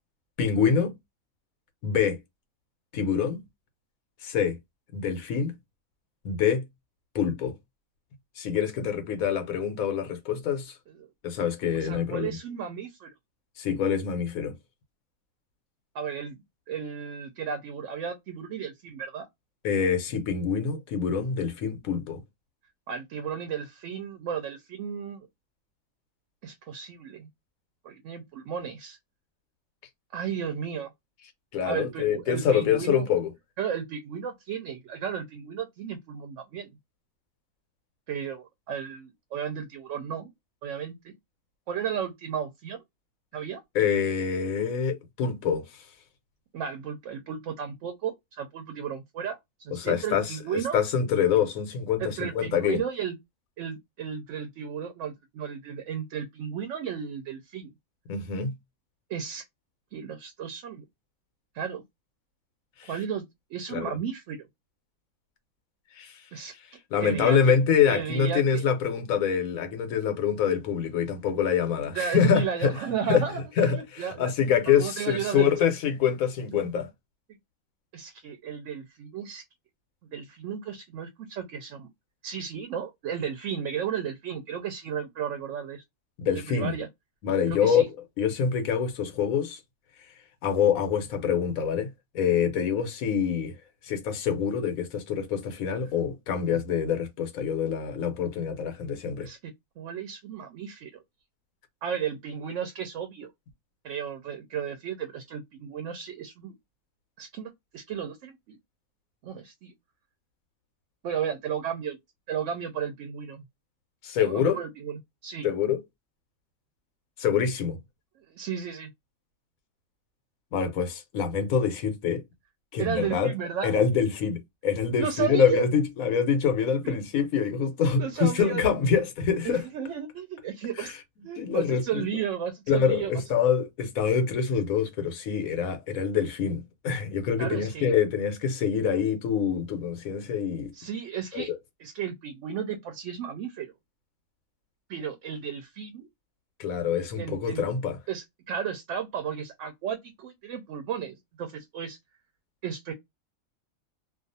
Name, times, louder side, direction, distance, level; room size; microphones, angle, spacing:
voice 1, 0.4-0.9 1.8-2.2 2.9-3.4 4.2-4.6 4.9-5.5 6.2-6.6 7.1-7.5 8.4-10.8 11.2-12.4 13.6-14.5 19.6-22.2 31.5-33.3 43.7-45.8 49.7-52.8 58.1-58.5 62.8-62.9 63.7-64.0 66.0-66.2 66.9-72.7 73.1-73.2 73.6-76.9 86.2-86.8 87.2-89.6 90.4-93.6 93.8-99.3 114.0-114.6 115.4-115.8 117.2-117.8 120.5-122.2 122.7-123.3 123.6-129.6 130.8-130.9 131.4-132.0 132.7-140.7 141.3-141.6 146.6-148.0, left 7 dB, 85° left, 1.1 m, -26 dB
voice 2, 11.8-13.1 15.9-19.2 22.9-25.3 26.4-27.3 27.8-29.0 30.1-30.9 31.6-33.1 33.6-36.7 38.1-40.3 40.6-41.1 41.7-42.8 43.3-43.6 46.5-50.8 52.0-53.1 53.6-57.7 59.1-59.4 59.9-60.8 61.5-61.8 62.9-63.2 63.5-64.5 66.3-66.5 67.0-67.6 67.9-68.6 71.8-75.7 76.5-76.6 77.9-79.4 80.1-81.9 82.2-85.8 86.3-86.9 87.5-87.9 99.2-101.0 101.8-103.3 103.8-106.6 107.2-108.6 109.2-109.7 111.0-112.0 112.3-113.4 114.2-115.5 118.3-118.9 122.8-123.7 125.0-125.7 126.8-127.0 128.0-128.6 129.4-131.0 131.2-133.2 137.4-137.9 140.7-141.5 141.8-143.7 144.9-146.1 147.2-147.7 148.1-152.0 152.6-152.9, right 8 dB, 70° right, 0.8 m, -34 dB
2.4 x 2.4 x 2.6 m
omnidirectional pair, 1.4 m